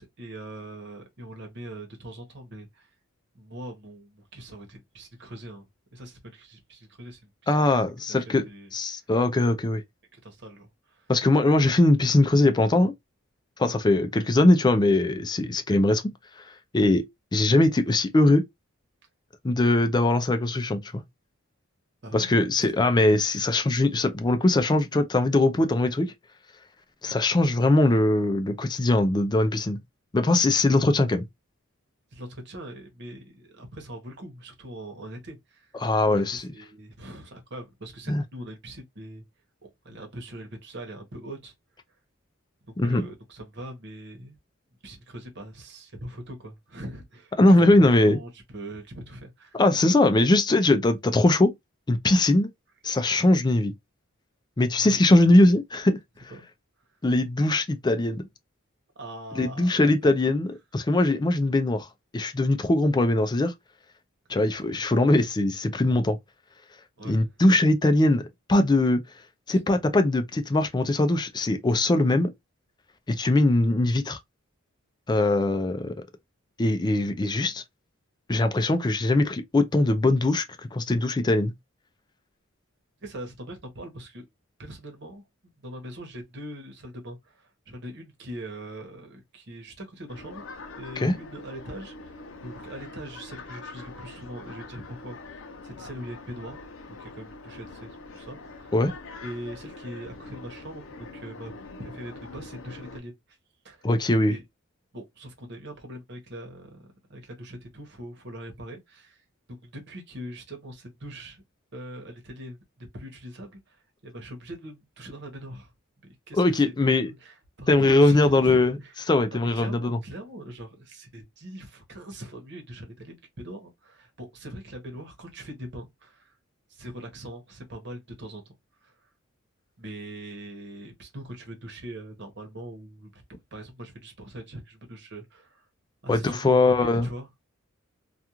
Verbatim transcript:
et, euh, et on la met euh, de temps en temps. Mais moi, mon, mon kiff, ça aurait été une piscine creusée, hein. Et ça, c'est pas une piscine creusée, c'est une piscine euh, Ah, que celle t'achètes que... et, Ah, ok, ok, oui. et que t'installes, genre. Parce que moi, moi j'ai fait une piscine creusée il y a pas longtemps. Enfin, ça fait quelques années, tu vois, mais c'est c'est quand même récent. Et j'ai jamais été aussi heureux de d'avoir lancé la construction, tu vois. Ah Parce ouais. que c'est... Ah, mais c'est- ça change... une- ça- pour le coup, ça change, tu vois, t'as envie de repos, t'as envie de trucs. Ça change vraiment le, le quotidien de- dans une piscine. Mais après, c'est c'est de l'entretien quand même. C'est de l'entretien, et- mais après, ça en vaut le coup, surtout en, en été. Ah En ouais, été, c'est c'est pff, c'est incroyable. Parce que certes, nous, on a une piscine, mais bon, elle est un peu surélevée, tout ça, elle est un peu haute. Donc, Mhm. euh, donc ça me va, mais une piscine creusée, bah, y a pas photo, quoi. Ah non, Tu mais peux oui, mettre non, du mais... plomb, tu peux, tu peux tout faire. Ah, c'est ça, mais juste, tu sais, tu- t'as t'as trop chaud, une piscine, ça change une vie. Mais tu sais ce qui change une vie aussi? C'est quoi? Les douches italiennes. Les douches à Ah, l'italienne. Parce que moi, j'ai moi j'ai une baignoire. Et je suis devenu trop grand pour la baignoire. C'est-à-dire, tu vois, il faut, il faut l'enlever, c'est c'est plus de mon temps. Et ouais. une douche à l'italienne, pas de. Tu sais pas, t'as pas de petite marche pour monter sur la douche. C'est au sol même. Et tu mets une, une vitre. Euh, et, et, et juste, j'ai l'impression que j'ai jamais pris autant de bonnes douches que quand c'était une douche italienne. Et ça, ça tombe bien que t'en parles parce que personnellement, dans ma maison, j'ai deux salles de bain. J'en ai une qui est, euh, qui est juste à côté de ma chambre Ok? et une à l'étage. Donc à l'étage, celle que j'utilise le plus souvent, et je vais te dire pourquoi, c'est celle où il y a une baignoire, donc il y a quand même une douchette, c'est tout ça. Ouais? Et celle qui est à côté de ma chambre, donc euh, ma préférée de base, c'est une douche à l'italienne. Ok, oui. Et bon, sauf qu'on a eu un problème avec la, avec la douchette et tout, faut, faut la réparer. Donc depuis que justement cette douche euh, à l'italienne n'est plus utilisable, eh ben, je suis obligé de me toucher dans la baignoire. Mais qu'est-ce que Ok, c'est mais douloureux par rapport t'aimerais à revenir dans le. C'est ça, ouais, Ah mais t'aimerais revenir clairement, dedans. clairement, genre c'est dix fois, quinze fois mieux une douche à l'italienne qu'une baignoire, hein. Bon, c'est vrai que la baignoire, quand tu fais des bains, c'est relaxant, c'est pas mal de temps en temps. Mais puis sinon, quand tu veux te doucher euh, normalement, ou par exemple, moi je fais du sport, ça veut dire que je me douche euh, Ouais, deux assez souvent dans la fois. journée, euh, tu vois.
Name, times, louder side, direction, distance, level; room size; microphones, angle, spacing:
voice 1, 0.0-2.9 3.3-7.5 8.1-9.0 10.1-11.1 13.6-13.8 22.0-22.3 22.6-22.7 24.1-24.4 32.1-35.7 36.1-39.2 39.8-41.5 42.6-44.4 44.8-49.6 54.8-55.0 56.3-56.4 59.0-60.1 67.0-67.2 69.5-69.6 83.0-84.3 84.6-85.2 85.6-90.4 90.8-98.7 99.2-101.5 101.8-103.4 103.6-103.9 104.2-104.4 104.9-111.4 111.7-115.7 116.3-118.9 119.3-126.4 126.7-128.4 128.8-128.9 129.8-135.6 136.0-137.3, right 1 dB, 55° right, 1.0 m, -42 dB
voice 2, 7.5-8.4 8.7-9.8 11.1-12.9 13.6-16.0 16.4-16.5 16.7-17.0 17.3-18.4 19.4-21.0 22.1-26.1 27.0-29.8 30.1-31.2 35.8-36.5 38.1-38.2 42.8-43.1 47.4-48.2 49.5-51.5 51.9-52.5 52.8-53.7 54.6-56.0 57.0-58.3 59.4-61.9 62.1-63.5 64.3-66.2 67.0-68.2 68.5-69.0 69.5-72.3 73.1-74.2 75.1-76.0 76.6-77.6 78.3-80.4 80.7-81.5 91.0-91.2 98.7-98.9 103.8-104.3 116.3-117.1 117.7-118.7 119.1-120.0 136.1-137.1, left 2 dB, 20° left, 0.4 m, -21 dB
sound 1, 90.1-103.0, left 3 dB, 65° left, 0.6 m, -43 dB
2.4 x 2.3 x 2.9 m
head